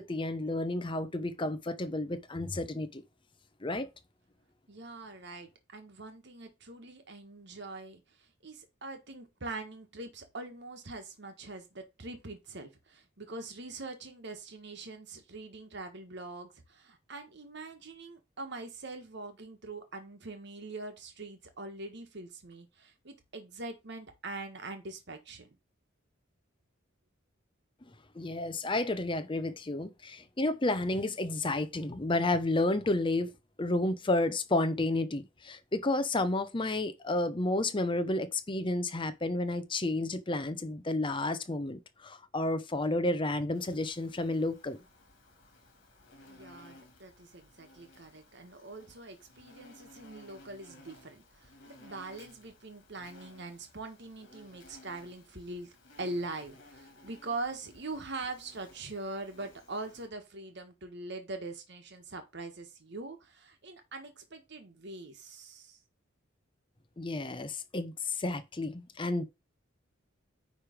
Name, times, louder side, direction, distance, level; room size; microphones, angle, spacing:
voice 1, 0.0-3.0 3.6-3.9 28.1-33.3 33.6-44.8 67.0-69.2, left 2 dB, 25° left, 0.7 m, -31 dB
voice 2, 4.7-25.6 46.3-65.8, right 2 dB, 60° right, 1.4 m, -43 dB
Insect, 43.5-60.1, left 2 dB, 60° left, 2.6 m, -57 dB
9.4 x 3.4 x 5.1 m
head